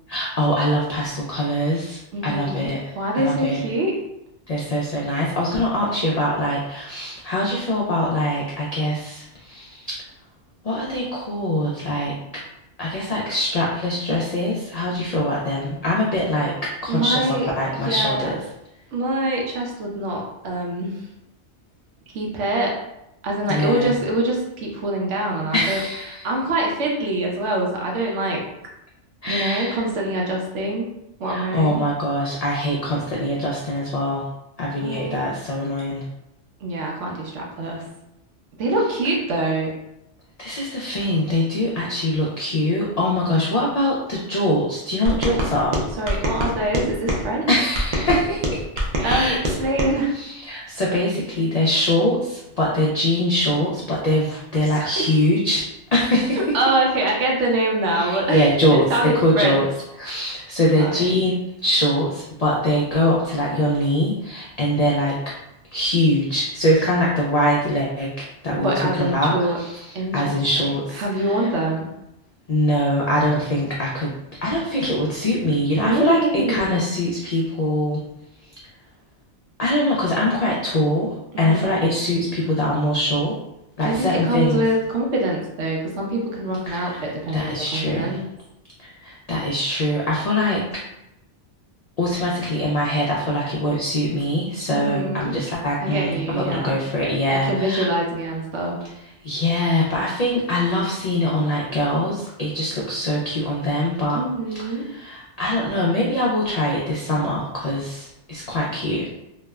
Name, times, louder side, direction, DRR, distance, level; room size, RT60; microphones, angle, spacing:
voice 1, 0.1-2.0 2.2-3.6 4.5-9.9 10.6-12.4 12.8-18.4 23.5-23.9 25.5-26.3 29.2-29.8 31.3-34.2 34.6-36.0 40.4-45.9 47.5-49.6 50.1-56.4 57.9-59.6 60.0-65.1 65.7-68.1 68.4-71.5 72.5-74.1 74.4-78.0 79.6-83.4 83.8-84.6 86.7-88.2 88.8-90.8 92.0-97.9 99.2-104.2 104.9-109.1, left 1 dB, 80° left, -4 dB, 0.3 m, -23 dB
voice 2, 2.1-4.0 16.9-18.3 18.9-21.0 22.1-22.7 23.2-25.8 26.1-28.4 29.3-30.9 31.2-31.8 34.7-35.2 36.6-37.9 38.6-39.7 46.0-47.5 49.0-50.1 54.8-55.1 56.4-59.6 60.7-61.1 68.6-69.6 69.9-70.4 71.0-71.9 75.8-76.9 81.3-81.8 83.8-88.2 94.7-95.4 95.8-96.8 97.3-98.8 104.1-104.9, right 1 dB, 80° right, -1 dB, 1.0 m, -24 dB
sound 1, 45.1-47.2 47.7-49.9, equal, 55° right, 0.5 m, -24 dB
2.9 x 2.0 x 2.2 m, 0.88 s
omnidirectional pair, 1.2 m